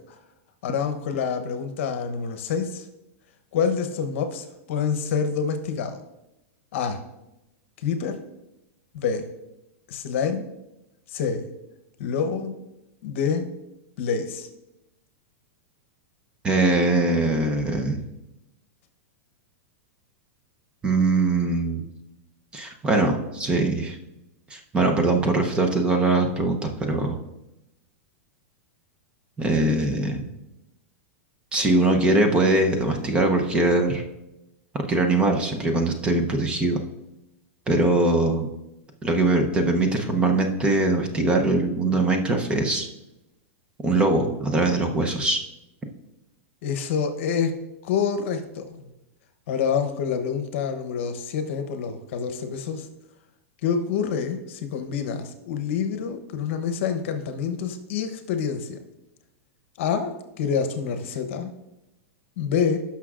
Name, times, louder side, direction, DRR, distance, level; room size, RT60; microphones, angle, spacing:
voice 1, 0.6-2.9 3.5-6.0 6.7-7.0 7.8-8.2 8.9-9.3 9.9-10.5 11.1-11.5 12.0-12.6 13.0-13.5 14.0-14.5 46.6-47.6 47.8-48.9 49.5-52.9 53.6-58.8 59.8-61.5 62.4-62.8, left 6 dB, 60° left, 8 dB, 0.9 m, -27 dB
voice 2, 16.4-18.0 20.8-21.8 22.5-24.0 24.5-27.2 29.4-30.3 31.5-34.0 34.7-36.8 37.7-38.5 39.0-42.9 43.8-45.4, right 2 dB, 15° right, 3 dB, 0.8 m, -22 dB
17.0 x 5.9 x 2.5 m, 0.94 s
supercardioid pair, 155°, 8 cm